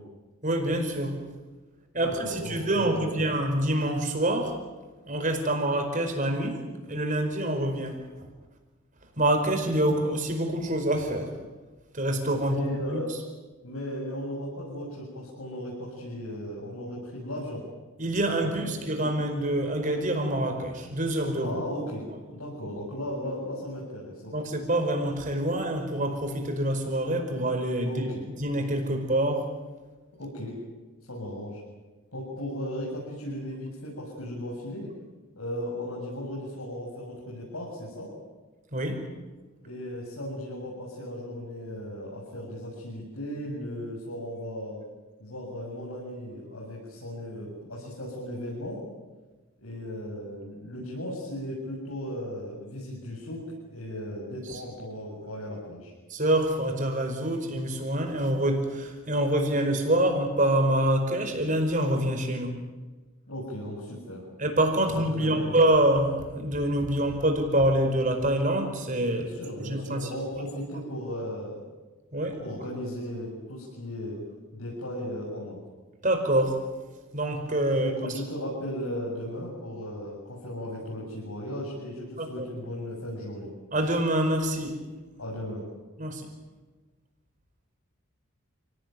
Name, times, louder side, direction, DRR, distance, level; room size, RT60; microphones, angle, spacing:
voice 1, 0.4-1.2 1.9-4.6 5.1-8.0 9.2-11.4 11.9-13.0 18.0-21.6 24.3-28.1 28.4-29.5 38.7-39.0 54.5-54.6 56.1-62.5 64.4-69.3 69.6-70.1 72.1-72.4 76.0-76.6 77.1-77.9 82.2-82.5 83.7-84.8 86.0-86.3, right 1 dB, 35° right, 5 dB, 5.0 m, -26 dB
voice 2, 1.9-3.2 12.4-13.1 13.6-17.6 18.6-18.7 21.4-22.0 22.3-24.3 27.8-28.2 30.2-30.5 31.0-31.6 32.1-34.9 35.4-38.1 39.6-44.8 45.2-48.8 49.6-53.4 53.7-55.9 63.3-64.2 64.8-65.5 69.1-71.6 72.2-74.2 74.5-75.6 77.7-83.5 85.2-85.6, equal, 90° left, -5 dB, 7.9 m, -36 dB
30.0 x 18.5 x 9.4 m, 1.3 s
head